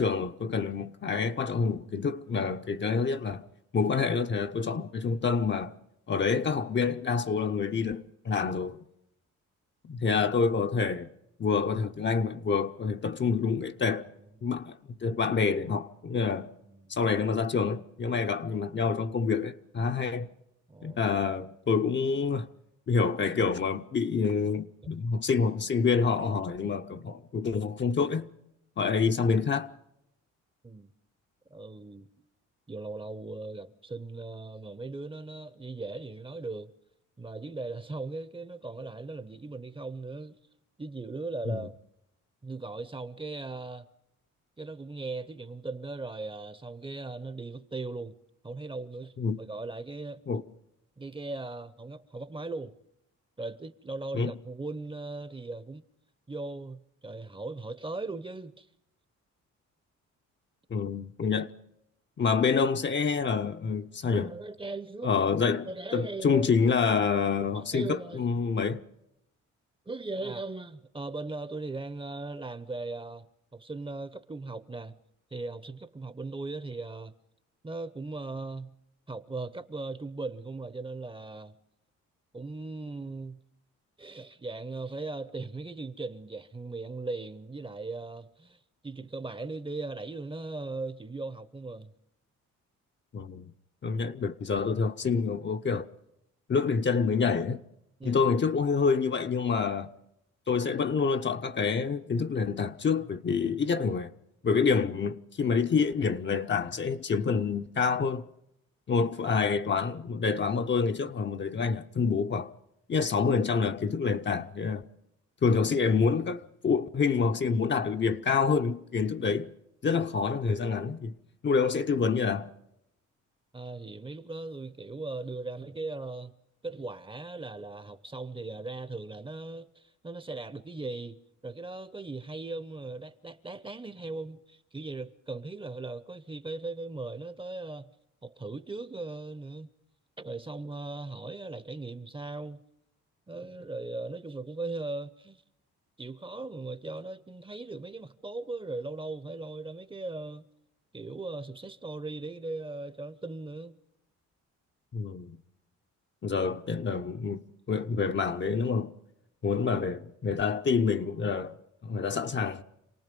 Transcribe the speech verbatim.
Thường tôi cần một cái quan trọng hơn một kiến thức là cái tiếng giao tiếp là mối quan hệ nữa, thế là tôi chọn một cái trung tâm mà ở đấy các học viên đa số là người đi được làm rồi, thì là tôi có thể vừa có thể học tiếng Anh mà vừa có thể tập trung được đúng cái tệp bạn tệp bạn bè để học, cũng như là sau này nếu mà ra trường ấy, nếu mà gặp mặt nhau trong công việc ấy khá hay. À, tôi cũng hiểu cái kiểu mà bị ừ, học sinh hoặc sinh viên họ hỏi nhưng mà kiểu họ cuối cùng họ không chốt ấy, họ lại đi sang bên khác. Ừ. Ừ. Giờ lâu lâu ờ, gặp sinh ờ, mà mấy đứa nó nó dễ dễ thì nói được, mà vấn đề là xong cái cái nó còn ở lại nó làm việc với mình hay không nữa, chứ nhiều đứa là Ừ. là tôi gọi xong cái ờ, cái nó cũng nghe tiếp nhận thông tin đó rồi ờ, xong cái ờ, nó đi mất tiêu luôn, không thấy đâu nữa, Ừ. rồi gọi lại cái Ừ. cái cái ờ, không ngấp không bắt máy luôn, rồi tí, lâu lâu đi gặp Ừ. phụ huynh ờ, thì ờ, cũng vô trời hỏi hỏi tới luôn chứ. Ừ. Công nhận. Mà bên ông sẽ là ừ, sao nhỉ, ở dạy tập trung chính là học sinh cấp ừ, mấy? À, ờ, bên ờ, tôi thì đang ờ, làm về ờ, học sinh ờ, cấp trung học nè, thì học sinh cấp trung học bên tôi á thì ờ, nó cũng ờ, học ờ, cấp ờ, trung bình không mà, cho nên là cũng dạng ờ, phải ờ, tìm mấy cái chương trình dạng mì ăn liền với lại ờ, chương trình cơ bản để để ờ, đẩy tụi nó ờ, chịu vô học không mà. Ừ. Công nhận, bởi vì giờ tôi thấy học sinh nó có kiểu nước đến chân mới nhảy ấy. Thì tôi Ừ. ngày trước cũng hơi hơi như vậy, nhưng mà tôi sẽ vẫn luôn luôn chọn các cái kiến thức nền tảng trước, bởi vì ít nhất mình phải, bởi cái điểm khi mà đi thi ấy, điểm nền tảng sẽ chiếm phần cao hơn. Một bài toán, một đề toán của tôi ngày trước là một đề tiếng Anh à, phân bố khoảng ít nhất sáu mươi phần trăm là kiến thức nền tảng. Thế là thường thì học sinh ấy muốn, các phụ huynh mà học sinh ấy muốn đạt được điểm cao hơn cái kiến thức đấy rất là khó trong thời gian ngắn, thì lúc đấy ông sẽ tư vấn như là À, thì mấy lúc đó tôi kiểu ờ, đưa ra mấy cái ờ, kết quả là là học xong thì ờ, ra thường là nó nó nó sẽ đạt được cái gì, rồi cái đó có gì hay không, ờ, đáng đáng đáng, đáng đi theo không, kiểu vậy, rồi cần thiết là là có khi phải phải phải mời nó tới ờ, học thử trước ờ, nữa, rồi xong ờ, hỏi là trải nghiệm sao. Ờ, rồi ờ, nói chung là cũng phải ờ, chịu khó mà, mà cho nó thấy được mấy cái mặt tốt á, rồi lâu lâu phải lôi ra mấy cái ờ, kiểu ờ, success story để, để ờ, cho nó tin nữa. ừ, giờ hiện là về, về mảng đấy, nếu mà muốn mà để người ta tin mình cũng như là người ta sẵn sàng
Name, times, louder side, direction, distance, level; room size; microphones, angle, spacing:
voice 1, 0.0-3.4 3.7-5.7 6.1-8.8 9.8-11.1 11.4-14.1 14.4-16.5 16.9-20.3 20.8-22.5 22.9-28.3 28.8-29.7 41.5-41.6 49.2-49.4 50.3-50.4 54.1-54.3 60.7-61.5 62.2-64.3 65.0-68.8 93.1-93.5 93.8-95.9 96.5-97.6 98.0-99.9 100.5-104.1 104.4-108.3 108.9-112.5 112.9-114.9 115.4-119.5 119.8-121.1 121.4-122.5 154.9-155.4 156.2-157.4 157.7-158.9 159.4-161.6 161.8-162.6, left 5 dB, 40° left, 0.8 m, -27 dB
voice 2, 20.7-21.2 30.6-30.9 31.5-32.1 32.7-36.7 37.2-40.4 40.8-41.8 42.4-43.9 44.6-48.2 48.4-50.2 51.0-52.8 53.4-55.8 56.3-58.7 64.1-66.5 67.5-68.3 69.9-73.3 73.5-75.0 75.3-77.1 77.6-78.7 79.1-81.6 82.3-83.4 84.0-88.6 88.8-91.9 98.0-98.3 123.5-126.4 126.6-137.9 138.2-139.7 140.2-142.6 143.3-145.4 146.0-150.5 150.9-153.8, right 3 dB, 15° right, 0.9 m, -38 dB
27.5 x 18.5 x 5.3 m
cardioid pair, 90°, 30 cm